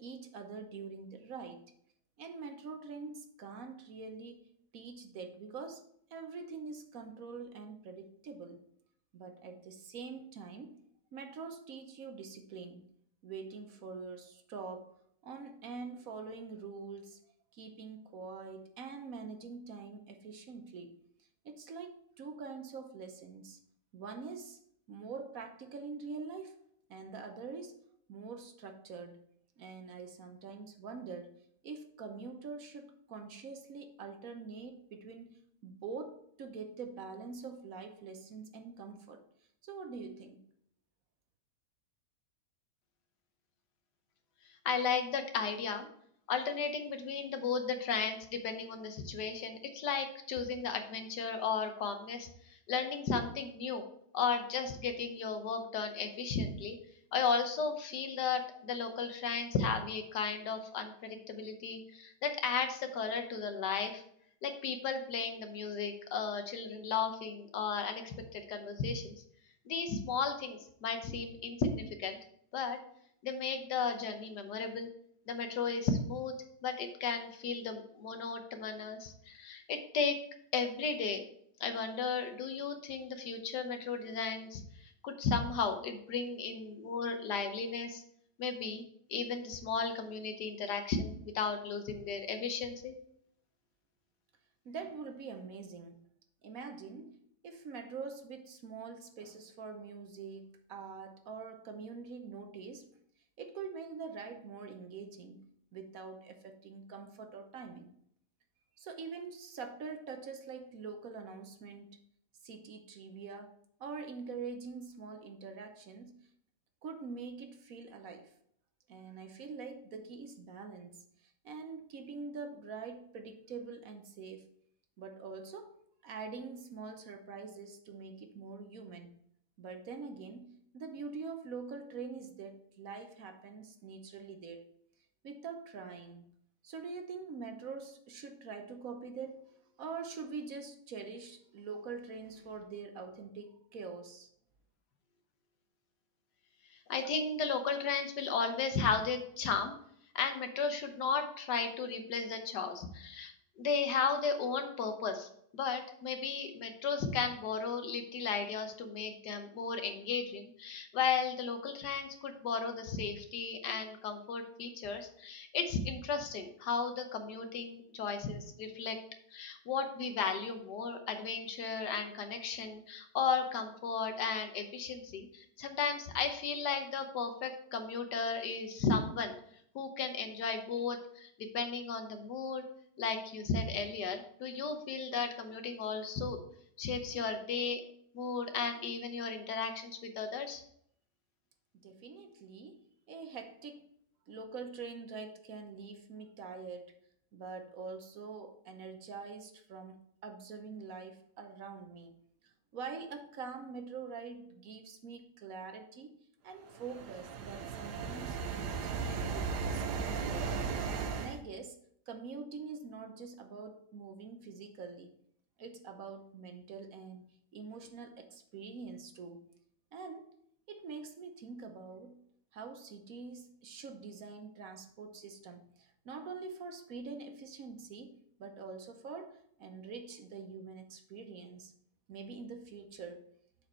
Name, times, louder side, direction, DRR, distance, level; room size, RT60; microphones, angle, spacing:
voice 1, 0.0-1.6 2.2-4.4 4.7-5.8 6.1-8.6 9.1-10.8 11.1-12.9 13.2-14.9 15.2-17.2 17.5-20.9 21.4-23.6 23.9-24.6 24.9-26.6 26.9-27.8 28.1-29.2 29.6-39.2 39.6-40.4 94.6-96.0 96.4-97.2 97.4-102.9 103.4-107.9 108.8-112.0 112.4-116.1 116.8-118.3 118.9-124.5 125.0-129.1 129.6-130.5 130.7-134.6 135.2-136.2 136.6-144.3 191.8-192.8 193.1-193.9 194.3-197.0 197.3-200.0 200.2-202.1 202.4-206.2 206.4-210.5 211.1-211.8 212.1-215.1 215.6-219.4 219.9-220.3 220.7-222.1 222.5-231.7 232.1-233.3, right 5 dB, 60° right, 6 dB, 1.2 m, -45 dB
voice 2, 44.6-45.9 46.3-53.8 54.1-56.8 57.1-64.0 64.4-69.1 69.7-72.2 72.5-72.8 73.2-74.9 75.3-76.3 76.6-80.2 80.5-81.2 81.6-84.6 85.0-88.0 88.4-88.8 89.1-92.9 146.9-149.7 150.1-155.3 155.5-169.0 169.3-179.3 179.7-182.6 183.0-186.4 186.8-187.8 188.1-190.6, left 5 dB, 90° left, 7 dB, 1.5 m, -35 dB
sound 1, 206.7-211.4, right 5 dB, 85° right, 1.4 m, -36 dB
7.8 x 4.5 x 4.3 m, 0.66 s
omnidirectional pair, 1.7 m